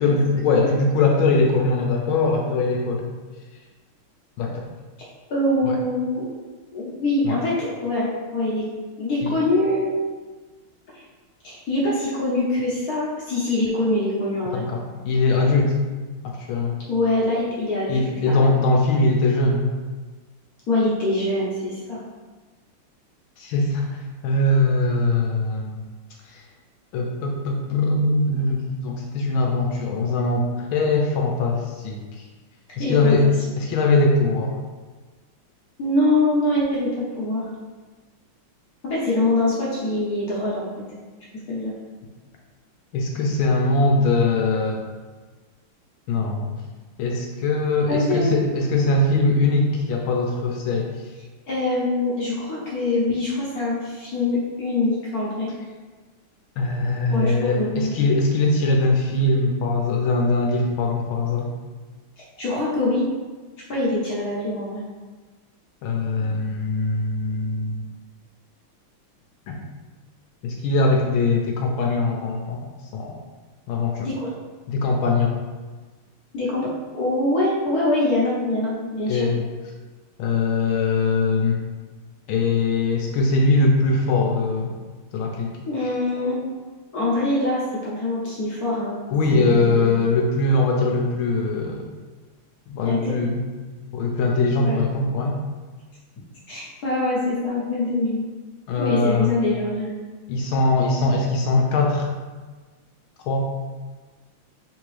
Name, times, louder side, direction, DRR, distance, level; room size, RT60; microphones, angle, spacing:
voice 1, 0.0-3.0 4.4-4.7 5.6-5.8 7.2-7.4 9.2-9.3 14.5-15.7 16.2-16.8 17.9-19.7 23.4-25.8 26.3-26.4 26.9-32.0 32.8-33.3 33.6-34.6 42.9-44.9 46.1-46.5 47.0-50.9 56.6-61.5 65.8-67.8 69.5-69.6 70.4-73.2 73.7-74.1 74.7-75.4 79.1-79.4 80.2-81.6 82.3-84.8 85.1-85.6 89.1-92.0 92.7-93.4 93.9-95.4 98.7-99.3 100.3-102.1 103.3-103.4, left 3 dB, 75° left, 1 dB, 1.3 m, -21 dB
voice 2, 5.3-6.4 6.7-8.1 8.3-8.6 9.0-10.0 10.9-11.0 11.4-14.6 16.9-18.4 20.7-22.1 32.8-33.3 35.8-37.4 38.8-40.7 41.5-41.7 47.9-48.5 51.5-55.5 57.1-58.0 62.2-63.0 63.7-64.8 74.0-74.3 76.3-76.7 76.9-79.3 85.7-86.4 86.9-89.0 89.3-89.9 92.8-93.1 94.6-94.8 96.5-98.3 98.8-99.9, left 2 dB, 60° left, -6 dB, 1.1 m, -24 dB
3.8 x 3.5 x 3.1 m, 1.3 s
omnidirectional pair, 2.4 m